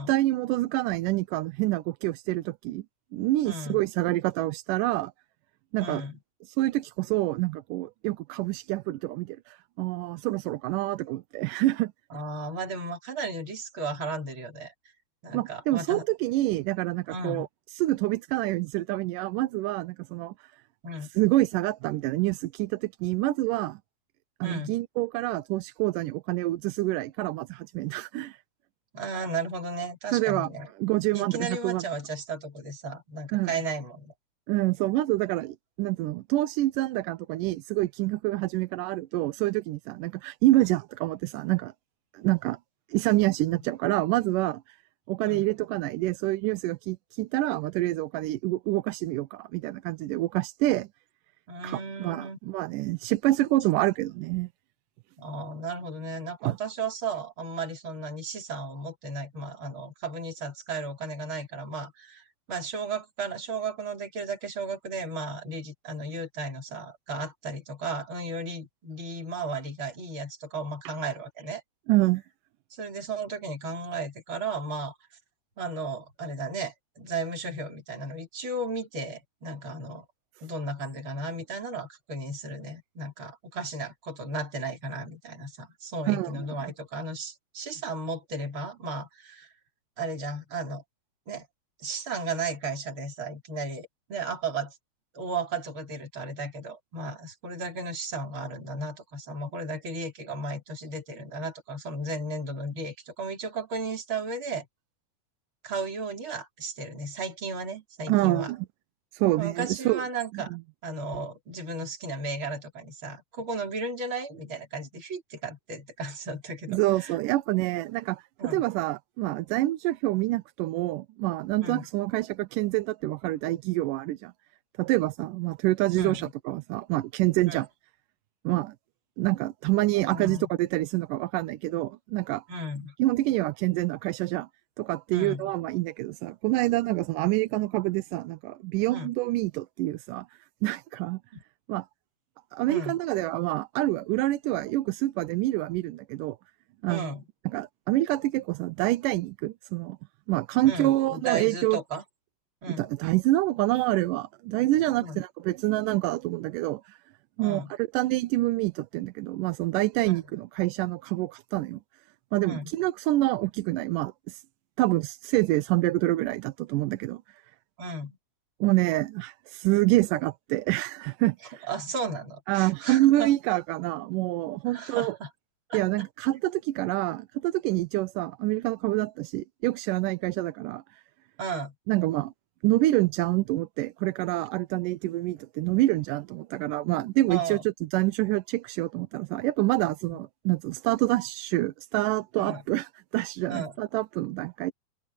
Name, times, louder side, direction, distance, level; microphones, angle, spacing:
voice 1, 0.0-2.8 3.1-5.1 5.7-6.0 6.5-11.9 15.3-17.5 17.8-20.3 21.2-23.8 24.4-28.4 30.1-30.5 30.8-31.9 33.3-33.5 34.5-41.7 42.1-42.6 42.9-44.6 45.1-50.9 51.6-54.5 56.4-56.6 71.9-72.2 86.1-86.4 108.1-108.6 109.1-110.0 110.3-110.6 116.7-124.3 124.8-127.7 128.4-128.8 129.2-132.4 133.0-134.5 134.8-140.3 140.6-141.2 141.7-141.9 142.5-146.4 146.8-147.1 147.5-150.0 150.3-151.8 152.7-157.0 157.4-161.8 162.3-164.4 164.8-167.2 168.6-171.7 172.5-175.2 175.7-181.0 181.9-182.3 182.6-194.7, right 17 dB, 90° right, 2.3 m, -27 dB
voice 2, 3.4-3.8 5.8-6.2 12.1-14.7 15.2-16.0 17.1-17.5 20.8-21.1 24.4-24.8 28.9-30.7 31.1-34.1 45.2-45.5 51.5-52.4 55.2-71.6 72.7-74.9 75.6-80.0 80.4-89.5 90.0-90.8 91.3-91.5 91.8-94.8 95.1-104.6 105.6-108.5 109.4-110.6 110.8-117.1 118.4-118.6 121.6-121.9 126.0-126.3 127.5-127.6 130.0-130.5 132.5-132.9 135.1-135.5 138.9-139.1 141.3-141.4 142.7-143.0 146.9-147.2 150.6-152.0 152.6-152.9 155.0-155.2 157.4-157.7 160.0-160.2 162.4-162.7 167.8-168.2 171.7-173.3 174.7-175.3 175.7-175.8 181.4-181.7 187.3-187.7 190.1-190.2 192.4-192.6 193.5-193.8, right 3 dB, 40° right, 4.9 m, -34 dB
omnidirectional pair, 3.7 m